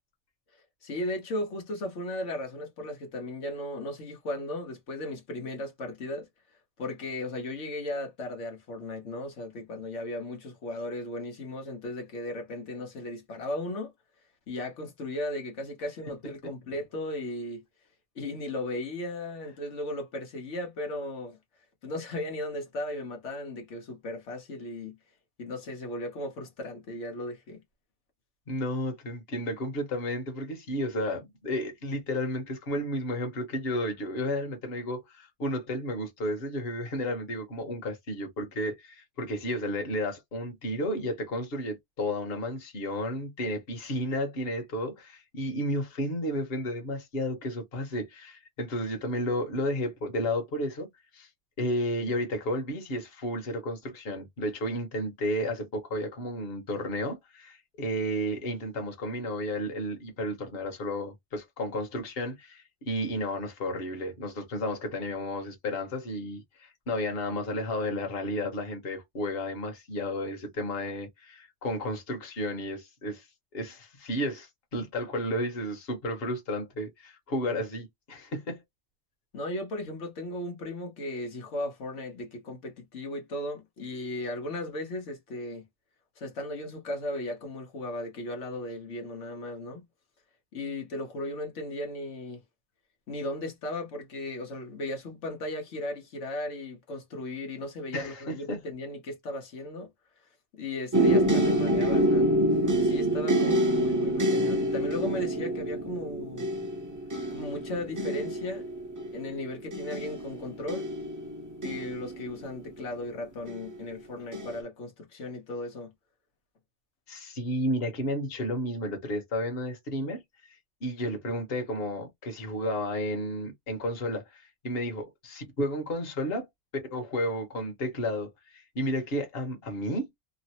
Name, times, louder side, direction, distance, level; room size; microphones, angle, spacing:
voice 1, 0.8-6.3 6.8-13.9 14.5-17.6 18.1-21.4 21.8-25.0 25.4-27.6 79.3-85.6 86.2-89.8 90.5-92.4 93.1-99.9 100.5-106.4 107.3-108.6 109.1-110.9 111.6-115.9, left 1 dB, 85° left, 1.3 m, -36 dB
voice 2, 28.5-50.9 51.1-51.3 51.6-73.3 73.5-78.6 97.9-98.6 117.1-120.2 120.8-126.5 126.7-130.1, equal, 55° left, 1.2 m, -32 dB
sound 1, 100.9-112.8 113.5-113.9 114.3-114.6, right 1 dB, 20° right, 0.5 m, -27 dB
3.1 x 2.0 x 2.8 m
omnidirectional pair, 1.2 m